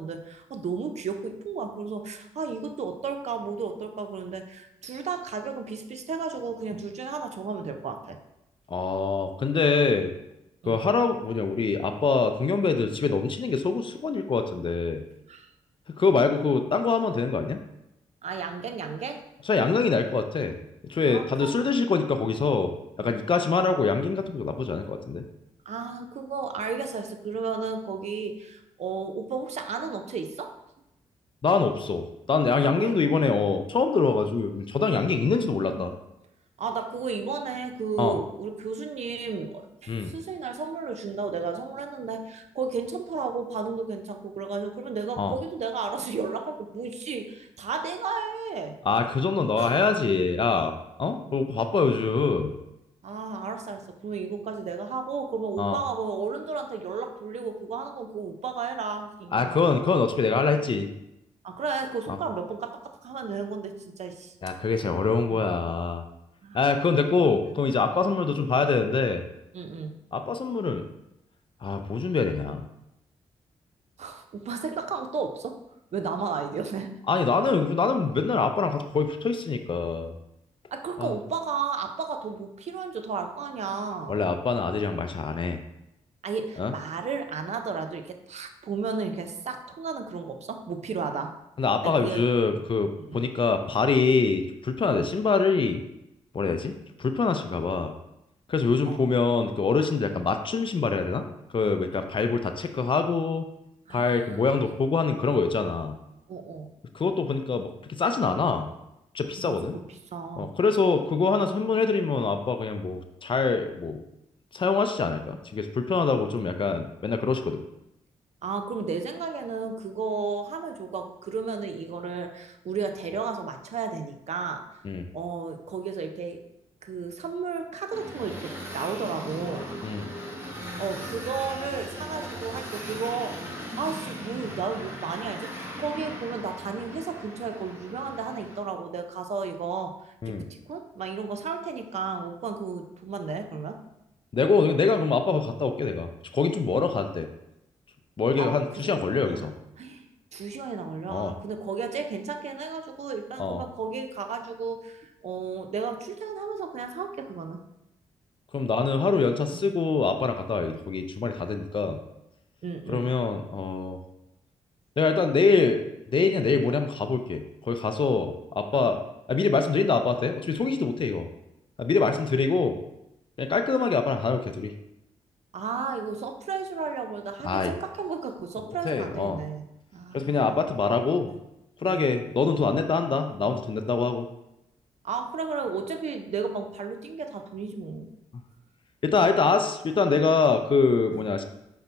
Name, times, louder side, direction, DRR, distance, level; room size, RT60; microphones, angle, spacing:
voice 1, 0.0-8.2 10.6-10.8 15.3-15.5 18.2-19.2 21.1-21.5 23.0-23.2 25.7-30.5 32.6-33.3 35.2-35.9 36.6-48.8 49.6-49.8 51.7-51.9 53.0-59.9 61.4-64.3 65.3-65.4 66.4-66.6 67.1-67.4 67.9-68.1 69.5-70.0 74.0-75.6 75.9-76.9 77.4-77.5 78.0-78.1 80.7-84.2 86.2-91.3 91.8-92.2 93.1-93.3 94.9-95.1 98.9-99.0 103.9-104.4 106.3-106.7 109.4-109.8 110.1-110.5 118.4-124.6 125.1-126.4 126.8-129.6 130.8-133.3 133.8-143.8 148.4-148.5 148.8-148.9 149.2-149.5 149.8-157.6 159.5-159.6 160.7-160.8 162.6-163.1 168.7-168.9 175.5-179.6 179.9-180.6 181.3-181.4 181.8-182.1 185.0-188.1 189.3-189.4 190.1-190.2 191.1-191.2, right 5 dB, 55° right, 7 dB, 0.5 m, -33 dB
voice 2, 8.7-10.1 10.7-15.0 15.9-17.6 19.5-20.5 20.8-22.7 23.0-25.2 31.4-35.9 38.0-38.2 39.9-40.1 45.2-45.3 48.9-50.7 51.0-52.5 55.6-55.8 59.3-60.9 62.1-62.2 64.4-66.0 66.5-69.2 70.1-70.8 71.6-72.7 77.1-80.1 81.0-81.1 84.1-85.6 86.6-86.7 91.6-95.8 96.3-97.9 98.5-101.3 101.5-103.5 103.9-106.0 106.9-108.7 109.1-109.8 110.4-114.0 114.5-117.6 124.8-125.0 129.8-130.0 140.2-140.5 144.3-146.1 146.3-147.3 148.2-149.6 151.1-151.3 153.4-153.6 158.5-162.0 162.9-164.0 165.0-165.8 166.1-169.0 169.3-171.3 171.8-172.8 173.4-174.7 177.4-177.7 178.8-179.4 180.1-181.3 181.8-184.3 189.0-191.4, left 4 dB, 40° left, 8 dB, 0.4 m, -25 dB
graffito uccello masaccio, 127.9-138.6, equal, 15° right, 1.1 m, -38 dB
5.3 x 2.0 x 4.0 m, 0.86 s
hypercardioid pair, 40°, 14 cm